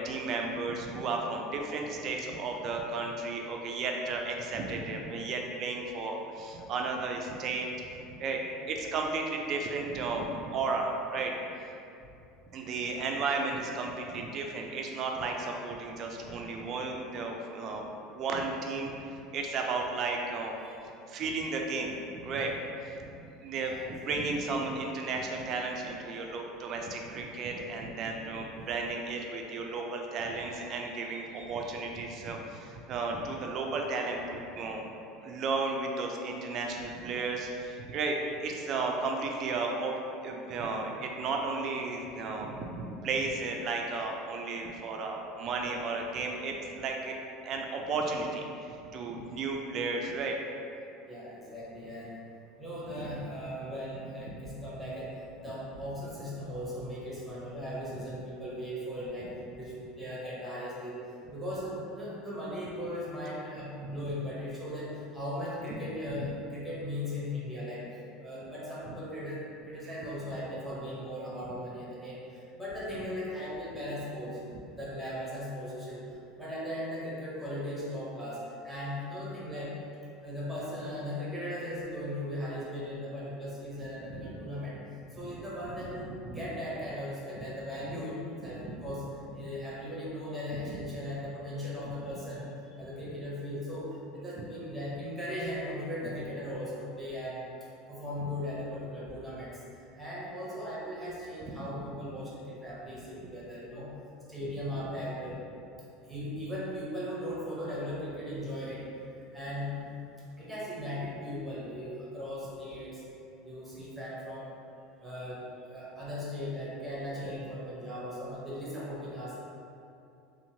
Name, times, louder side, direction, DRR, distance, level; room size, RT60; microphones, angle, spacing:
voice 1, 0.0-7.7 8.2-8.4 8.7-11.3 12.5-20.5 21.1-22.6 22.8-23.1 23.4-34.8 35.2-38.2 38.4-39.9 40.2-47.2 47.4-48.4 48.7-50.4 66.2-66.3 84.1-84.4 86.3-86.4 87.4-87.5 88.5-88.7 90.6-90.7 94.4-94.5 101.5-101.6, right 3 dB, 40° right, 1 dB, 0.3 m, -34 dB
voice 2, 23.6-24.1 51.1-52.2 52.6-61.0 61.3-67.8 68.2-74.4 74.8-76.0 76.4-78.4 78.6-79.7 80.2-84.8 85.2-89.1 89.3-92.4 92.7-97.4 97.9-99.5 100.0-103.9 104.3-105.4 106.1-109.0 109.3-109.7 110.4-113.0 113.4-114.5 115.0-119.4, left 1 dB, 5° right, -8 dB, 0.8 m, -38 dB
2.9 x 2.0 x 2.7 m, 2.6 s
supercardioid pair, 135°, 0 cm